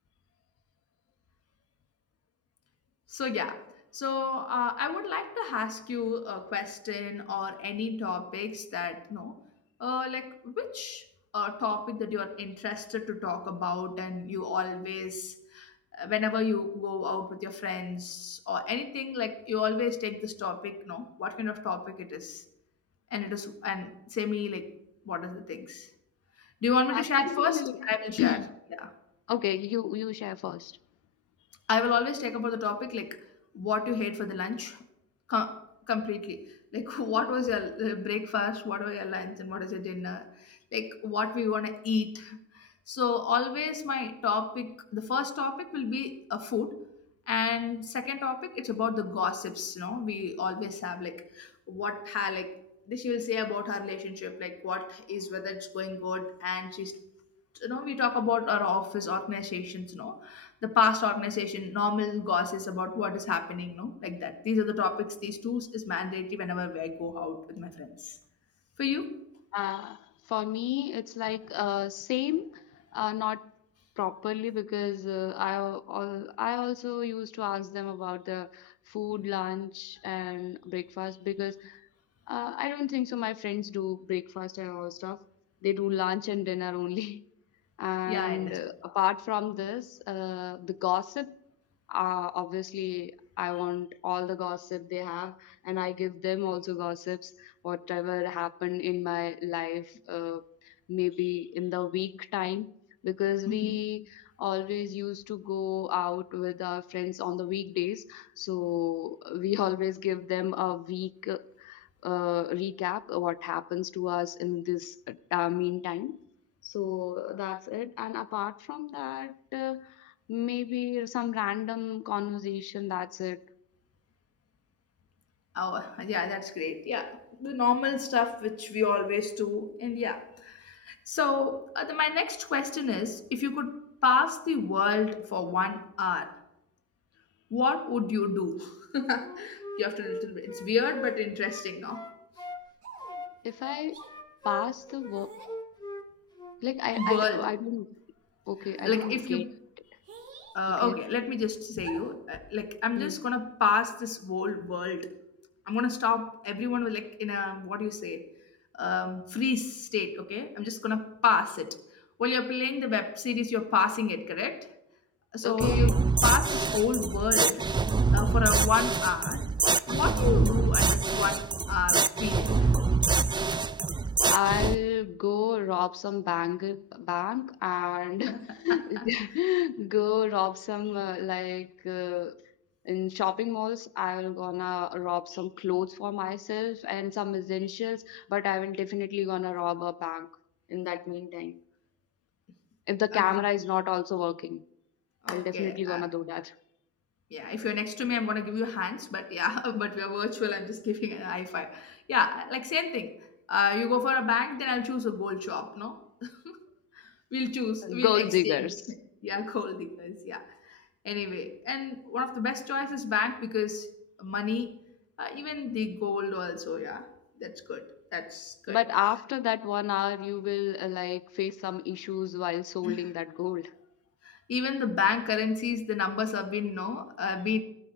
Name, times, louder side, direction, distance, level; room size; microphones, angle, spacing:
voice 1, 3.1-3.6 3.9-9.3 9.8-11.0 11.3-22.4 23.1-24.7 25.0-25.9 26.6-28.4 28.8-28.9 31.7-33.2 33.5-34.8 35.3-35.6 35.9-36.4 36.7-46.7 47.3-52.5 52.9-56.9 57.6-68.1 68.8-69.1 88.1-88.6 103.6-103.8 125.5-133.7 134.0-136.3 137.5-142.0 146.9-147.5 148.6-149.5 150.5-155.1 155.7-158.2 158.8-161.8 162.2-164.6 165.3-166.0 166.2-167.7 168.1-169.4 169.9-172.7 178.3-178.4 179.0-179.1 193.1-193.3 195.2-196.0 197.3-203.1 203.5-206.6 207.3-208.6 209.2-213.9 214.2-214.7 215.2-217.1 217.4-217.8 218.1-218.8 222.8-223.0 224.2-227.6, left 6 dB, 55° left, 1.6 m, -30 dB
voice 2, 26.9-27.9 28.2-28.5 29.3-30.7 69.5-72.6 72.9-73.5 74.0-81.8 82.3-85.2 85.6-87.2 87.8-91.4 91.9-102.7 103.0-116.2 116.6-123.4 143.4-144.0 144.4-145.3 146.6-147.9 148.5-149.4 150.8-150.9 153.0-153.1 165.4-165.9 174.3-182.4 182.8-190.3 190.7-191.6 192.9-194.6 195.3-196.5 207.8-208.8 218.7-223.7, left 15 dB, 85° left, 0.5 m, -31 dB
Wind instrument woodwind instrument, 139.2-142.6 143.0-146.1 146.3-146.6, left 2 dB, 15° left, 2.0 m, -40 dB
sound 1, 142.8-143.2 143.9-144.1 145.1-145.5 146.9-147.4 147.7-147.8 148.7-149.1 150.0-151.0 151.8-152.2, right 6 dB, 50° right, 3.1 m, -41 dB
sound 2, 165.6-174.8, right 4 dB, 15° right, 0.4 m, -25 dB
17.0 x 13.0 x 3.4 m
cardioid pair, 90°, 30 cm